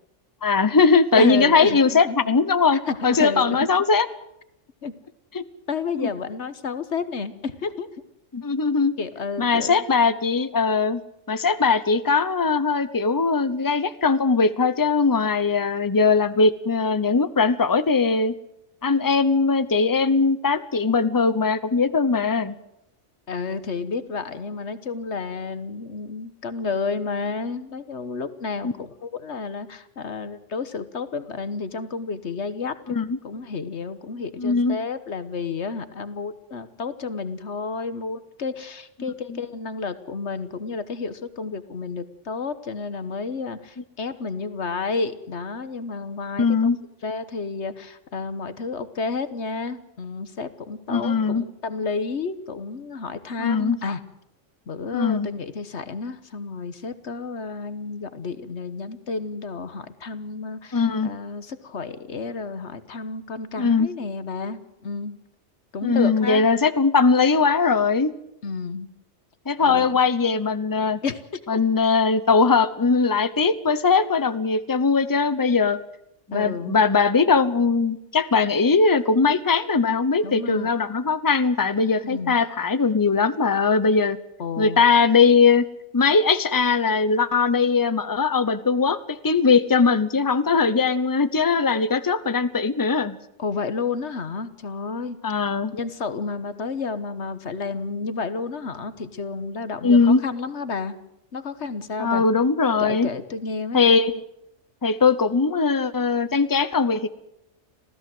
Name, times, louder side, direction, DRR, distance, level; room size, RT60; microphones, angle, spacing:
voice 1, 0.4-4.1 5.3-5.4 6.0-6.1 8.3-9.0 9.4-11.0 11.3-18.3 18.8-22.5 28.6-28.7 32.9-33.2 34.4-34.8 46.4-46.8 50.9-51.4 53.4-53.8 54.9-55.3 60.7-61.1 63.6-63.9 65.8-68.1 69.5-71.0 71.5-75.8 76.3-84.2 84.6-85.7 85.9-93.2 95.2-95.7 99.8-100.2 102.0-103.1 103.7-104.2 104.8-107.1, left 4 dB, 20° left, 13 dB, 0.9 m, -20 dB
voice 2, 1.1-2.3 2.7-3.7 4.8-4.9 5.7-7.9 9.0-9.8 23.3-46.8 47.0-54.0 54.7-65.1 65.7-66.5 68.4-68.9 69.6-70.0 71.0-71.4 76.3-76.8 80.2-80.7 82.0-82.4 84.4-84.8 93.4-95.2 95.7-100.9 101.3-102.2 102.8-103.8, left 4 dB, 70° left, 13 dB, 1.5 m, -31 dB
26.0 x 16.5 x 7.8 m, 0.83 s
omnidirectional pair, 1.2 m